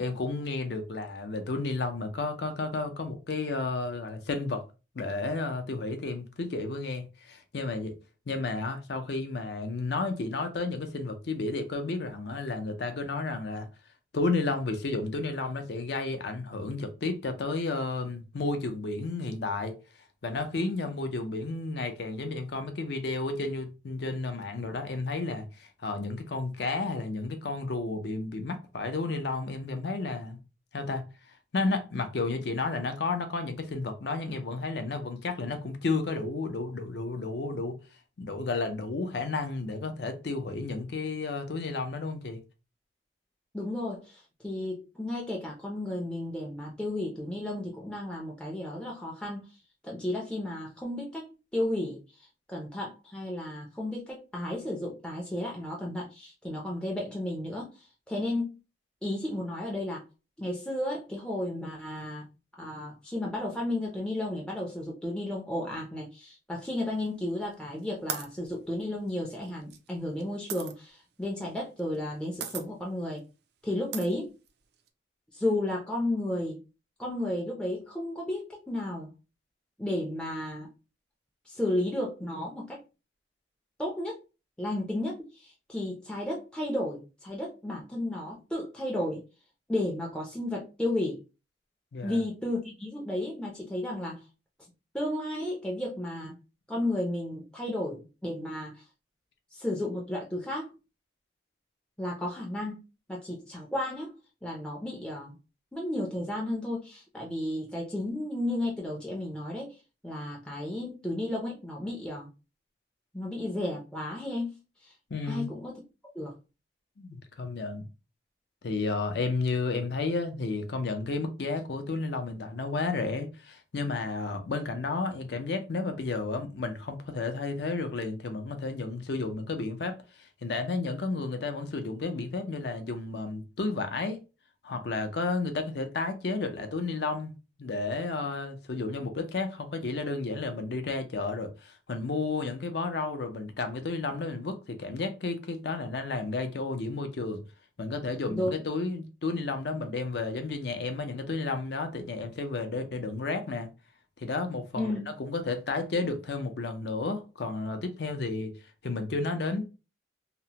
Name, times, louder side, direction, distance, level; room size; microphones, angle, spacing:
voice 1, 0.0-4.6 4.9-7.9 8.3-13.7 14.1-19.8 20.2-30.4 30.7-31.1 31.5-37.8 38.2-42.4 91.9-92.2 115.1-115.5 117.0-117.9 118.6-134.2 134.6-137.3 137.6-147.4 147.8-153.7 154.2-154.9 155.2-158.5 158.8-159.7, left 3 dB, 60° left, 0.5 m, -32 dB
voice 2, 43.5-49.5 49.8-51.2 51.5-52.0 52.5-58.5 59.0-60.0 60.4-62.2 62.6-73.3 73.6-74.3 75.3-76.6 77.0-79.1 79.8-80.7 81.5-82.8 83.8-84.2 84.6-89.2 89.7-91.2 92.0-94.2 94.9-96.4 96.7-98.8 99.5-100.7 102.0-102.8 103.1-104.1 104.4-105.3 105.7-109.8 110.0-112.3 113.1-114.5 114.8-114.9 115.3-115.7 116.1-116.3 148.3-148.6 154.8-155.0, left 1 dB, 5° left, 0.4 m, -33 dB
sound 1, 67.0-67.5 68.1-70.7 71.8-72.1 72.4-72.6 73.2-73.3 73.9-74.9, right 8 dB, 60° right, 0.3 m, -38 dB
2.8 x 2.1 x 2.8 m
head